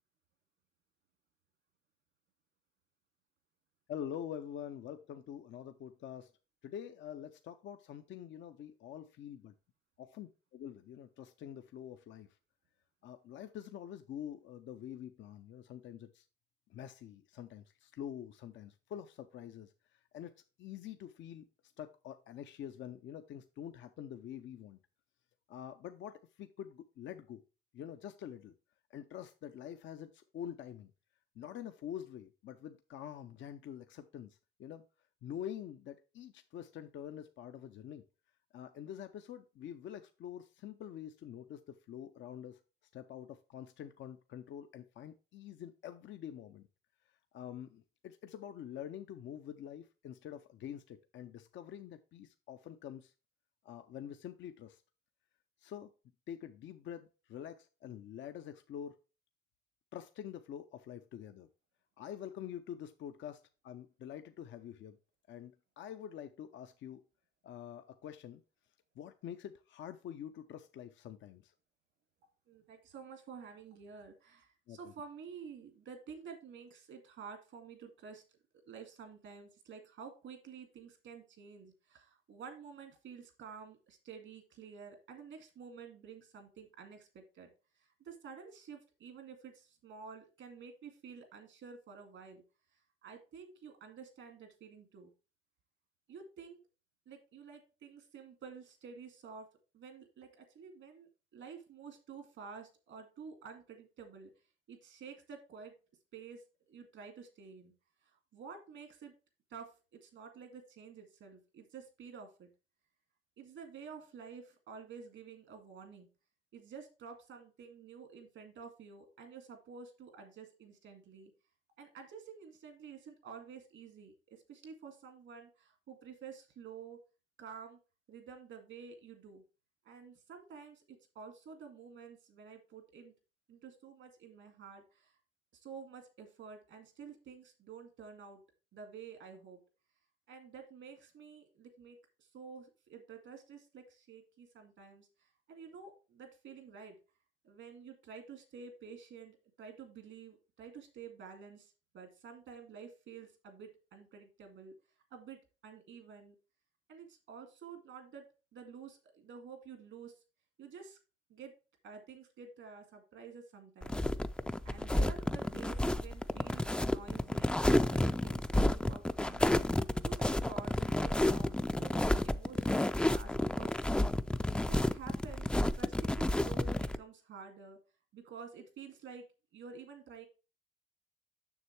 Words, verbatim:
Hello, everyone. Welcome to another podcast. Today, uh, let's talk about something you know we all feel but often struggle with. You know, trusting the flow of life. Uh, life doesn't always go uh, the way we plan. You know, sometimes it's messy, sometimes slow, sometimes full of surprises, and it's easy to feel stuck or anxious when you know things don't happen the way we want. Uh, but what if we could go, let go, you know, just a little, and trust that life has its own timing, not in a forced way, but with calm, gentle acceptance, you know, knowing that each twist and turn is part of a journey. Uh, in this episode, we will explore simple ways to notice the flow around us, step out of constant con- control, and find ease in everyday moment. Um, it's, it's about learning to move with life instead of against it, and discovering that peace often comes uh, when we simply trust. So take a deep breath, relax, and let us explore trusting the flow of life together. I welcome you to this podcast. I'm delighted to have you here. And I would like to ask you uh, a question. What makes it hard for you to trust life sometimes? Mm, Thank you so much for having here. So Okay. for me, the thing that makes it hard for me to trust life sometimes is like how quickly things can change. One moment feels calm, steady, clear, and the next moment brings something unexpected. The sudden shift, even if it's small, can make me feel unsure for a while. I think you understand that feeling too. You think like you like things simple, steady, soft, when like actually when life moves too fast or too unpredictable, it shakes that quiet space you try to stay in. What makes it tough, it's not like the change itself, it's the speed of it. It's the way of life always giving a warning. It just drops something new in front of you and you're supposed to adjust instantly. And adjusting instantly isn't always easy, especially for someone who prefers slow, calm rhythm the way you do. And sometimes it's also the moments when I put in into so much in my heart, so much effort, and still things don't turn out the way I hoped, and that makes me like make so the trust is like shaky sometimes. And you know that feeling, right? When you try to stay patient, try to believe, try to stay balanced, but sometimes life feels a bit unpredictable, a bit uneven. And it's also not that the lose the hope you lose, you just get uh, things get uh, surprises sometimes. And there are the days when feels noisy, messy, chaotic, too short, too long, when emotions start overflowing. When that happens, trusting the flow becomes harder because it feels like you're even trying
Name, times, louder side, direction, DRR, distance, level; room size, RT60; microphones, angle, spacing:
voice 1, 3.9-6.3 6.6-9.5 10.0-12.3 13.0-16.3 16.7-20.3 20.6-21.4 21.8-24.8 25.5-27.4 27.7-28.5 28.9-30.9 31.4-34.8 35.2-38.0 38.5-42.6 42.9-46.7 47.3-53.1 53.6-54.8 55.6-55.9 56.3-58.9 59.9-61.5 62.0-65.0 65.3-67.0 67.4-68.4 69.0-71.5 74.7-74.9, left 10 dB, 70° left, 8 dB, 0.6 m, -46 dB
voice 2, 72.5-78.2 78.7-87.5 87.8-92.4 93.0-95.1 96.1-96.6 97.1-99.5 99.7-104.3 104.7-105.7 106.1-107.7 108.3-109.1 109.5-112.5 113.4-116.1 116.5-121.3 121.8-127.0 127.4-127.8 128.1-129.4 129.8-133.1 133.5-135.2 135.5-138.4 138.7-139.6 140.3-147.0 147.4-154.8 155.1-156.4 156.9-158.3 158.5-160.1 160.6-161.0 161.3-161.5 161.8-164.0 164.6-169.5 170.0-174.1 174.7-177.8 178.1-179.3 179.5-180.3, right 6 dB, 80° right, 5 dB, 2.2 m, -50 dB
sound 1, 163.8-177.0, left 1 dB, 5° left, 0.4 m, -31 dB
7.1 x 6.3 x 3.3 m, 0.31 s
cardioid pair, 90°, 20 cm